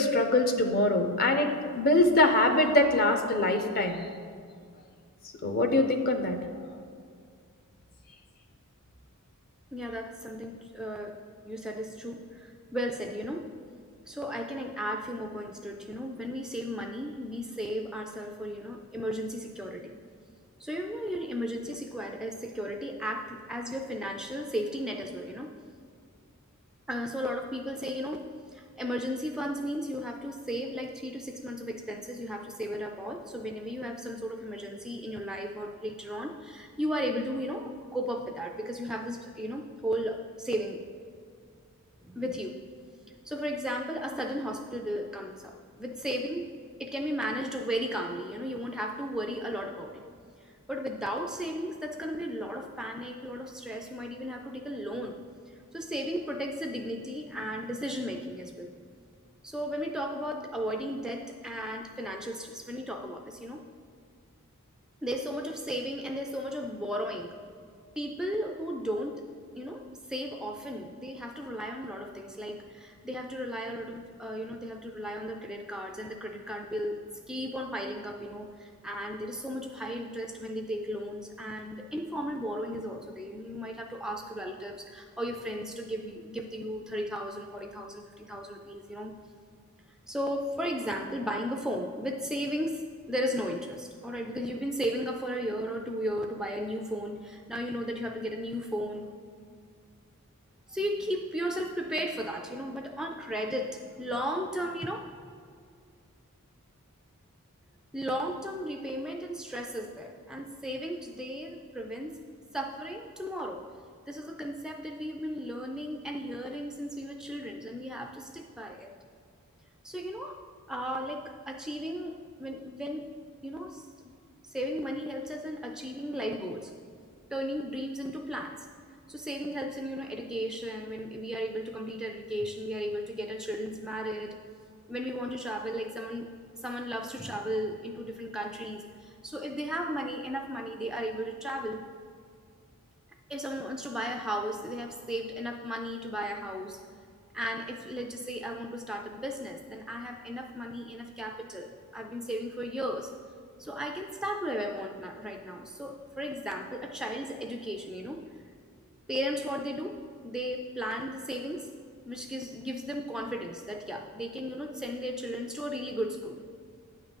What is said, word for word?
struggles to borrow, and it builds the habit that lasts a lifetime. So, what do you think on that? Yeah, that's something uh, you said is true. Well said, you know. So I can add few more points to it. You know, when we save money, we save ourselves for, you know, emergency security. So you know your emergency secu- uh, security act as your financial safety net as well. You know, uh, so a lot of people say, you know, emergency funds means you have to save like three to six months of expenses. You have to save it up all. So whenever you have some sort of emergency in your life or later on, you are able to, you know, cope up with that because you have this, you know, whole saving with you. So for example, a sudden hospital bill comes up. With saving, it can be managed very calmly. You know, you won't have to worry a lot about it. But without savings, that's going to be a lot of panic, a lot of stress. You might even have to take a loan. So saving protects the dignity and decision making as well. So when we talk about avoiding debt and financial stress, when we talk about this, you know, there's so much of saving and there's so much of borrowing. People who don't, you know, save often, they have to rely on a lot of things, like they have to rely a lot of, uh, you know, they have to rely on the credit cards, and the credit card bills keep on piling up, you know, and there is so much of high interest when they take loans, and informal borrowing is also there. You might have to ask your relatives or your friends to give you, give you thirty thousand, forty thousand, fifty thousand rupees, you know. So for example, buying a phone with savings, there is no interest, all right, because you've been saving up for a year or two year to buy a new phone. Now you know that you have to get a new phone, so you keep yourself prepared for that, you know. But on credit, long term, you know, long term repayment and stress is there, and saving today prevents suffering tomorrow. This is a concept that we've been learning and hearing since we were children, and we have to stick by it. So you know, uh, like achieving when when you know s- saving money helps us in achieving life goals, turning dreams into plans. So saving helps in, you know, education. When we are able to complete our education, we are able to get our children's married. When we want to travel, like someone someone loves to travel into different countries. So if they have money, enough money, they are able to travel. If someone wants to buy a house, they have saved enough money to buy a house. And if, let's just say, I want to start a business, then I have enough money, enough capital. I've been saving for years, so I can start whatever I want now, right now. So for example, a child's education, you know, parents, what they do, they plan the savings, which gives gives them confidence that yeah, they can, you know, send their children to a really good school.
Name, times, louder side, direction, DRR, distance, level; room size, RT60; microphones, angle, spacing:
voice 1, 0.0-1.5 1.8-4.0 5.4-6.4, left 2 dB, 45° left, 6 dB, 0.7 m, -23 dB
voice 2, 9.7-13.5 14.1-20.0 20.6-25.6 26.9-40.8 42.0-42.5 43.2-46.5 46.8-50.0 50.7-55.2 55.7-58.7 59.4-63.7 65.0-67.4 68.0-69.3 69.5-89.2 90.1-99.1 100.7-105.1 107.9-112.2 112.5-113.7 114.1-118.9 119.8-120.4 120.7-123.1 123.4-124.1 124.4-126.7 127.3-128.7 129.1-134.4 134.9-136.3 136.5-141.9 143.3-146.8 147.3-153.1 153.6-158.3 159.1-161.7 162.1-166.5, equal, 5° right, 3 dB, 0.3 m, -35 dB
9.0 x 3.8 x 7.1 m, 2.1 s
head